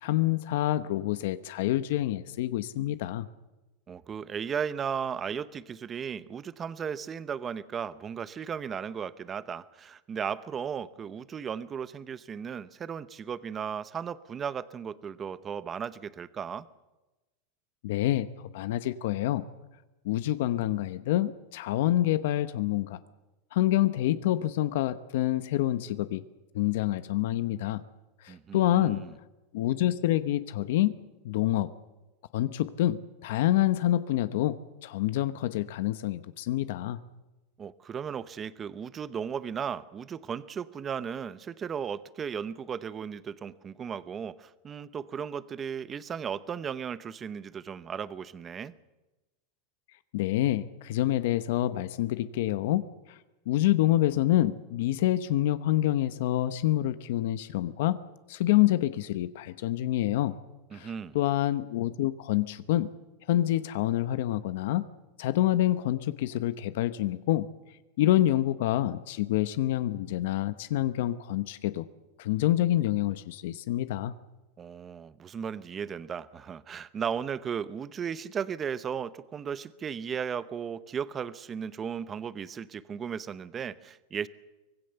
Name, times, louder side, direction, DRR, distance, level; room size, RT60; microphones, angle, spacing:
voice 1, 0.0-3.3 17.8-18.3 18.5-19.5 20.0-23.0 23.5-26.2 26.5-27.8 28.2-29.0 29.5-30.9 31.2-31.7 32.3-37.0 50.1-53.2 53.5-58.0 58.3-60.4 60.7-62.9 63.3-64.9 65.2-67.5 68.0-71.9 72.2-74.1, left 14 dB, 70° left, 13 dB, 0.9 m, -27 dB
voice 2, 3.9-16.7 28.3-29.1 37.6-48.7 60.7-61.2 74.6-84.3, right 7 dB, 20° right, 16 dB, 0.8 m, -36 dB
24.5 x 19.5 x 6.9 m, 1.1 s
supercardioid pair, 160°, 0 cm